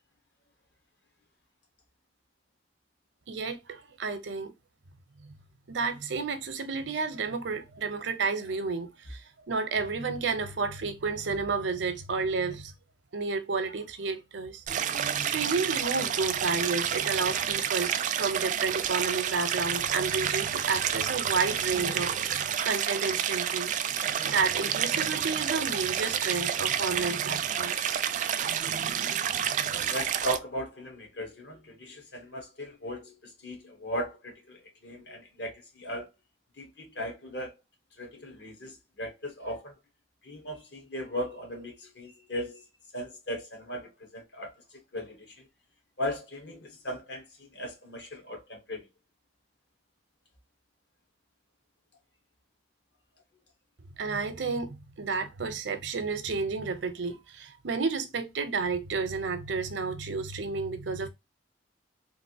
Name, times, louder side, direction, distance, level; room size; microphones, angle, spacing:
voice 1, 3.3-4.5 5.7-9.2 9.5-12.7 13.1-17.9 18.2-23.7 24.2-28.0 29.5-29.7 54.0-61.1, right 4 dB, 80° right, 0.7 m, -31 dB
Stream, 14.7-30.4, right 9 dB, 45° right, 0.3 m, -29 dB
voice 2, 29.6-36.1 36.6-37.5 38.0-39.7 40.2-42.6 42.9-44.5 44.9-45.5 46.0-48.9, equal, 65° left, 1.1 m, -37 dB
3.3 x 2.5 x 2.7 m
head